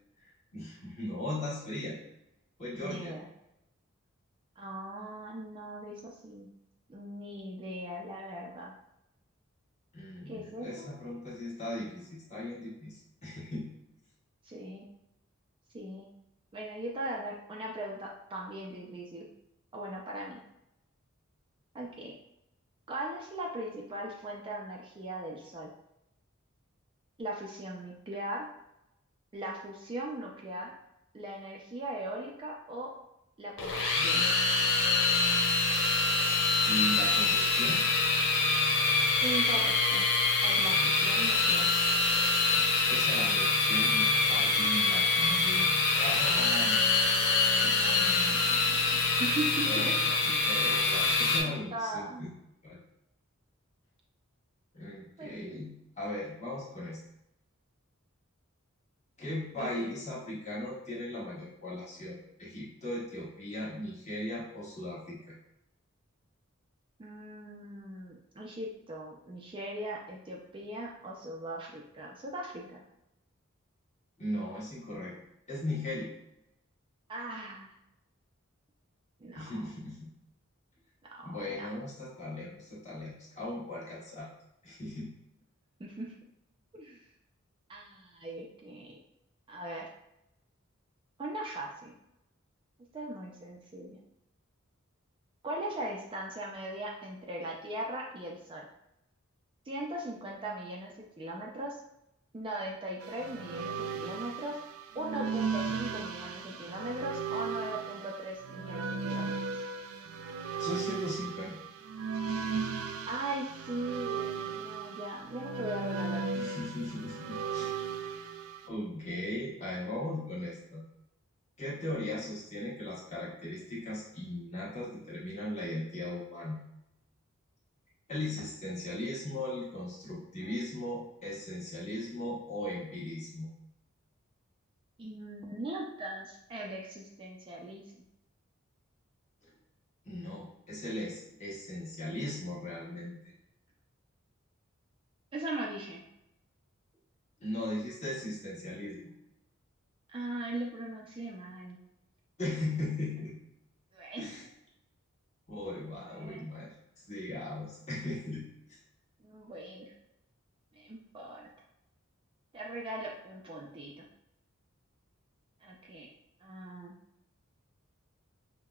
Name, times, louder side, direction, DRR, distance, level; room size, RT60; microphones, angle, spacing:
voice 1, 0.2-2.0 2.6-3.1 9.9-13.7 36.6-37.9 42.5-45.7 46.0-46.8 49.7-52.3 52.6-52.8 54.7-57.0 59.2-65.3 74.2-75.1 75.5-76.1 79.3-80.1 81.2-84.3 84.6-85.1 110.6-111.6 116.3-117.8 118.1-118.2 118.7-120.8 121.6-126.6 128.1-133.5 140.0-143.1 147.4-149.0 152.4-153.3 154.2-154.5 155.5-156.7 157.1-158.8, left 1 dB, 35° left, -7 dB, 1.3 m, -38 dB
voice 2, 2.7-3.2 4.6-6.5 6.9-8.7 10.3-10.9 14.4-14.9 15.7-16.1 16.5-19.3 19.7-20.4 21.7-22.2 22.9-25.7 27.2-28.5 29.3-30.7 31.1-32.9 33.4-34.2 39.2-40.1 40.4-41.7 47.6-50.0 50.3-50.4 51.4-52.3 55.2-55.7 59.6-60.0 67.0-72.8 77.1-77.8 79.2-79.7 81.1-81.7 85.8-86.1 86.7-87.0 87.7-89.0 89.5-89.9 91.2-92.0 92.9-94.0 95.4-98.6 99.7-101.7 102.3-104.6 104.9-109.6 113.0-116.4 135.0-138.0 145.3-146.0 150.1-151.8 153.9-154.4 156.1-156.5 159.2-159.9 160.7-161.5 162.5-164.1 165.6-166.1 166.4-166.9, right 1 dB, 25° right, -2 dB, 0.4 m, -39 dB
sound 1, 33.6-51.4, left 3 dB, 60° left, 0.6 m, -25 dB
sound 2, 103.0-118.7, right 5 dB, 90° right, 0.3 m, -36 dB
5.4 x 2.1 x 2.3 m, 0.83 s
head